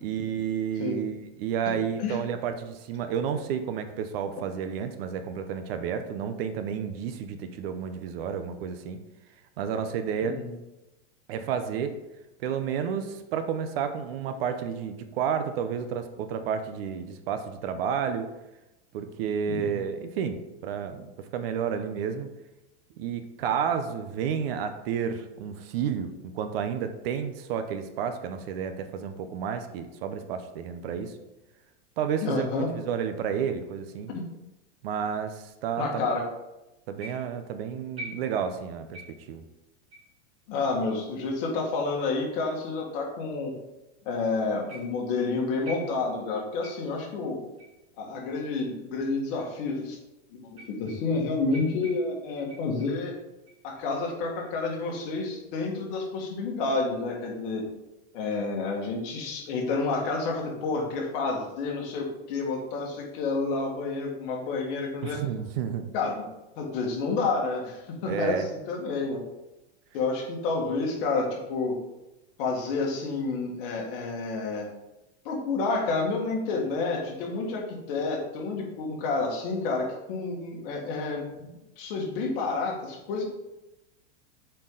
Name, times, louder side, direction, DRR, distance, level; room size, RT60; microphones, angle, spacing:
voice 1, 0.0-9.0 9.6-10.4 11.3-12.0 12.4-18.3 18.9-22.3 23.0-31.2 32.0-34.1 34.8-36.1 36.9-39.0 39.3-39.4 65.0-65.9 68.1-68.5, right 7 dB, 55° right, 8 dB, 0.7 m, -31 dB
voice 2, 32.2-32.7 35.8-36.2 40.5-43.5 44.1-47.4 48.0-50.0 50.3-53.1 53.6-57.6 58.1-65.2 65.9-66.1 66.6-69.2 69.9-71.7 72.4-74.7 75.3-77.6 77.9-83.2, left 3 dB, 50° left, 0 dB, 1.8 m, -29 dB
sound 1, 37.0-37.5 38.0-38.6 38.9-39.3 39.9-40.1 40.9-41.0 41.8-41.9 42.8-42.9 44.7-45.1 45.6-46.3 46.6-47.0 47.6-47.8 48.5-48.6 49.5-49.6 50.5-51.2 51.5-53.1 53.5-53.9 54.4-54.8, right 1 dB, 15° right, 2.1 m, -46 dB
7.3 x 4.6 x 3.8 m, 0.98 s
supercardioid pair, 165°, 36 cm